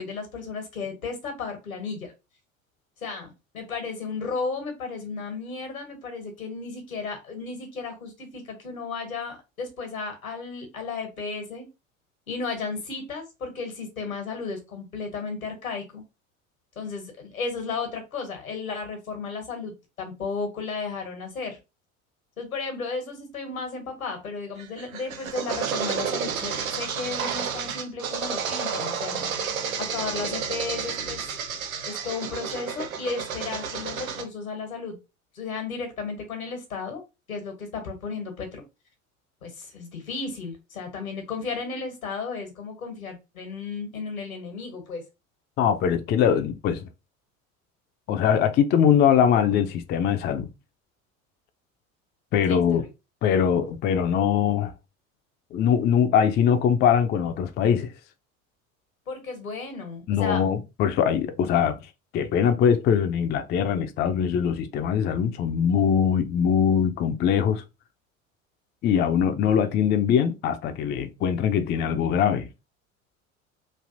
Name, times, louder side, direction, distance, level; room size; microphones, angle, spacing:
voice 1, 0.0-2.1 3.0-11.7 12.3-16.0 16.8-21.6 22.4-29.3 29.8-31.2 31.8-35.0 35.3-37.0 37.3-38.6 39.4-45.0 52.5-52.9 59.1-60.5, left 4 dB, 85° left, 1.3 m, -34 dB
sound 1, 24.6-34.2, right 6 dB, 80° right, 0.7 m, -31 dB
voice 2, 45.6-46.9 48.1-50.5 52.3-52.9 53.2-54.7 55.5-57.9 60.1-61.8 62.1-67.6 68.8-72.5, left 8 dB, 25° left, 0.4 m, -22 dB
3.3 x 2.6 x 2.6 m
figure-of-eight pair, 70°, 41 cm